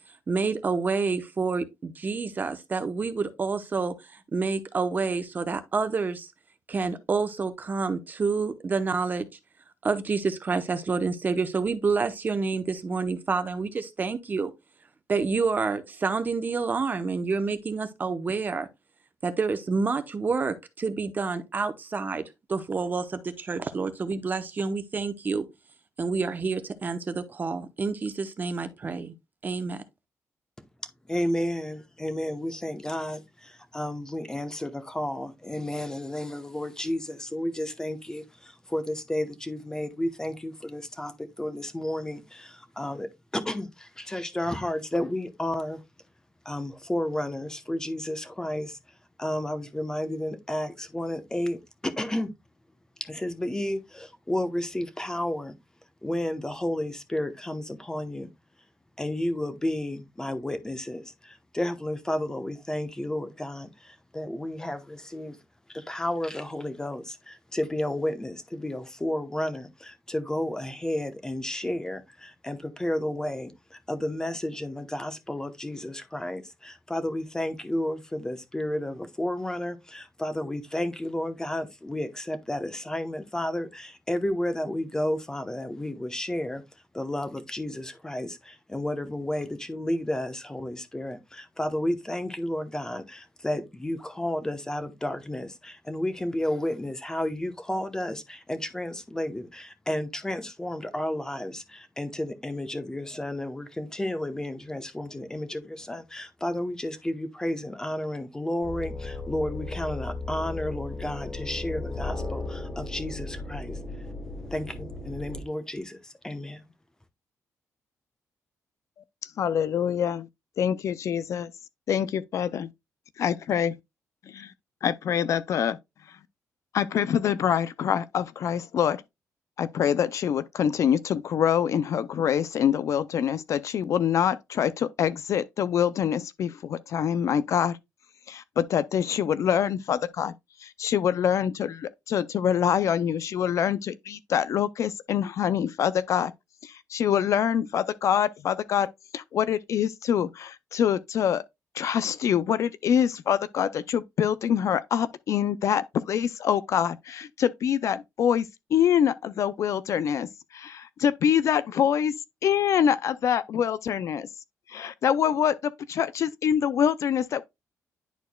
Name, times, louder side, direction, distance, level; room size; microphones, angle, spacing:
voice 1, 0.3-3.9 4.3-6.3 6.7-9.3 9.8-14.5 15.1-18.7 19.2-25.5 26.0-29.1 29.4-29.8, right 4 dB, 30° right, 0.8 m, -28 dB
voice 2, 31.1-45.8 46.4-48.8 49.2-52.3 53.0-55.6 56.0-58.3 59.0-65.4 65.7-86.6 86.9-113.8 114.5-116.6, left 1 dB, 10° left, 0.9 m, -32 dB
sound 1, 108.6-115.4, left 2 dB, 25° left, 1.9 m, -36 dB
voice 3, 119.2-120.3 120.6-121.5 121.9-122.7 123.2-123.7 124.3-124.5 124.8-125.8 126.1-126.2 126.7-129.0 129.6-137.8 138.3-140.3 140.6-146.3 146.6-148.9 149.1-151.4 151.7-162.1 162.4-164.3 164.7-167.4, left 9 dB, 60° left, 0.3 m, -25 dB
10.5 x 4.5 x 2.2 m
cardioid pair, 130°, 6 cm